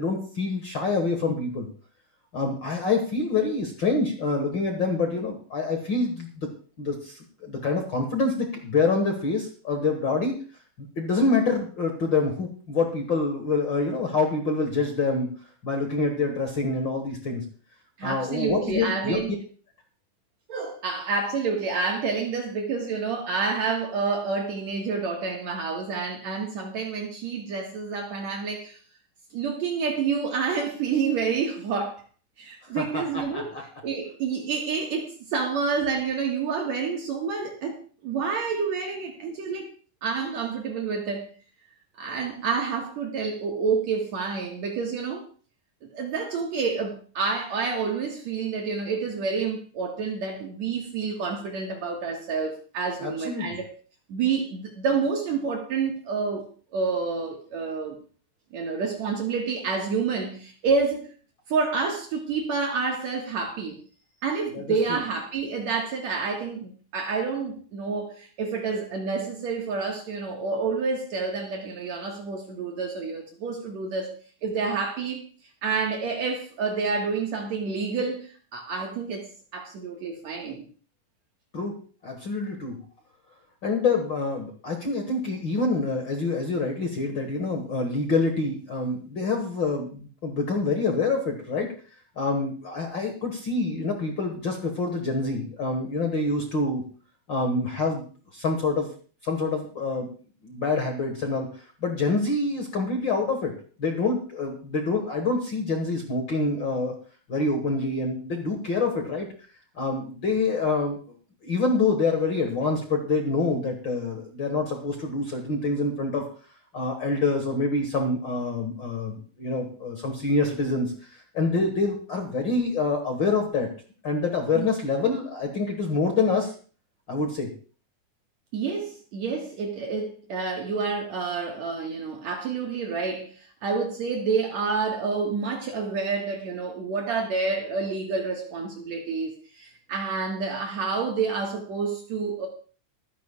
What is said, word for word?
don't feel shy away from people. Um, I, I feel very strange uh, looking at them, but you know, I, I feel the, the the kind of confidence they bear on their face or their body. It doesn't matter uh, to them who, what people will, uh, you know, how people will judge them by looking at their dressing and all these things. Uh, what's Absolutely. your, I your mean, A- Absolutely. I'm telling this because, you know, I have a, a teenager daughter in my house, and and sometimes when she dresses up and I'm like looking at you, I am feeling very hot because, you know, it, it, it, it's summers and, you know, you are wearing so much. and Why are you wearing it? And she's like, I'm comfortable with it. And I have to tell, "O- okay, fine," because, you know, that's okay. Uh, I I always feel that, you know, it is very important that we feel confident about ourselves as women, and Absolutely. we th- the most important uh, uh, uh, you know responsibility as human is for us to keep our, ourselves happy, and if That is they are true. happy, eh, that's it. I, I think I, I don't know if it is necessary for us to, you know, al- always tell them that, you know, you're not supposed to do this or you're supposed to do this. If they're happy and i- if uh, they are doing something legal, i I think it's absolutely fine. True. Absolutely true. And uh, uh, I think I think even uh, as you as you rightly said that you know uh, legality, um, they have uh, become very aware of it, right? Um, I, I could see you know people just before the Gen Z, um, you know they used to um, have some sort of some sort of uh, bad habits and all, but Gen Z is completely out of it. They don't uh, they don't I don't see Gen Z smoking uh, very openly, and they do care of it, right? Um, they uh, Even though they are very advanced, but they know that uh, they are not supposed to do certain things in front of uh, elders or maybe some um, uh, you know uh, some senior citizens, and they, they are very uh, aware of that, and that awareness level, I think it is more than us, I would say. Yes, yes, it, it uh, you are, uh, uh, you know, absolutely right. I would say they are uh, much aware that, you know, what are their uh, legal responsibilities and how they are supposed to.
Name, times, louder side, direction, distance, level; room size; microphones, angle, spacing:
voice 1, 0.0-1.7 2.3-6.5 6.8-10.3 10.8-15.3 15.6-17.4 18.0-19.2 32.8-33.6 53.0-53.6 64.5-65.0 81.5-82.8 83.6-91.7 92.2-96.8 97.3-98.0 98.3-98.9 99.2-100.1 100.4-103.5 103.8-106.9 107.3-109.3 109.8-111.0 111.4-116.3 116.7-123.7 124.0-126.5 127.1-127.5, left 3 dB, 45° left, 1.8 m, -26 dB
voice 2, 18.0-19.3 20.5-28.8 29.3-32.0 32.4-33.6 33.8-39.7 40.0-41.3 42.0-45.3 45.9-53.7 54.1-56.4 56.7-58.0 58.5-61.1 61.5-63.8 64.2-74.1 74.4-75.2 75.6-80.6 124.6-124.7 128.5-142.5, right 5 dB, 65° right, 2.7 m, -28 dB
24.0 x 10.5 x 2.3 m
omnidirectional pair, 3.5 m